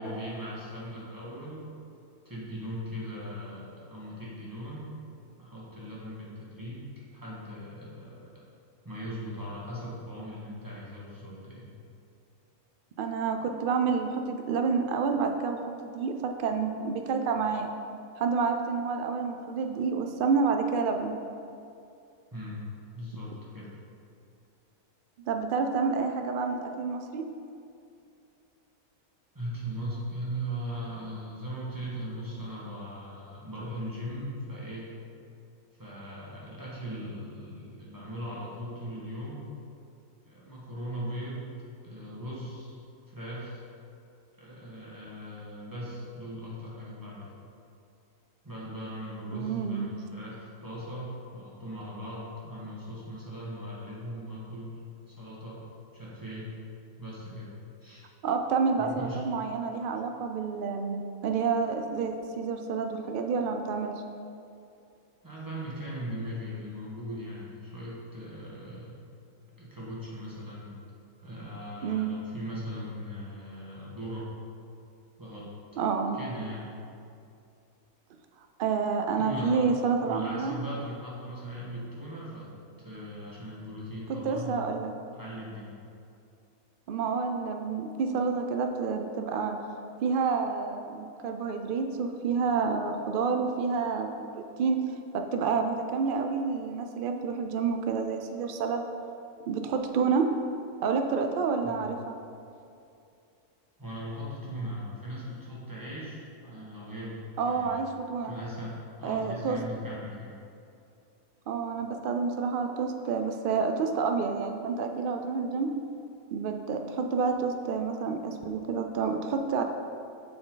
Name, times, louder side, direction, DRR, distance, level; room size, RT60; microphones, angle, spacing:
voice 1, 0.0-1.7 2.2-4.9 5.4-8.4 8.8-11.7 22.3-22.7 22.9-23.7 29.3-34.8 35.8-39.5 40.2-41.5 41.8-42.8 43.1-43.6 44.4-47.3 48.4-54.8 55.1-55.6 55.9-56.5 57.0-57.5 57.8-58.0 58.8-59.2 65.2-68.9 69.6-70.8 71.2-74.3 75.2-75.5 76.1-76.7 79.2-79.6 80.0-82.5 82.8-84.6 85.1-85.8 101.6-101.8 103.8-107.9 108.2-110.3, equal, 15° right, -7 dB, 1.6 m, -39 dB
voice 2, 13.0-17.7 18.2-21.2 25.3-27.2 49.3-49.9 58.2-63.9 71.8-72.2 75.8-76.2 78.6-80.5 84.2-84.9 86.9-89.6 90.0-94.8 95.1-98.9 99.5-100.3 100.8-102.2 107.4-108.4 109.0-109.6 111.5-115.7 116.3-119.6, right 5 dB, 80° right, 5 dB, 0.4 m, -29 dB
8.0 x 5.7 x 3.9 m, 2.5 s
omnidirectional pair, 1.5 m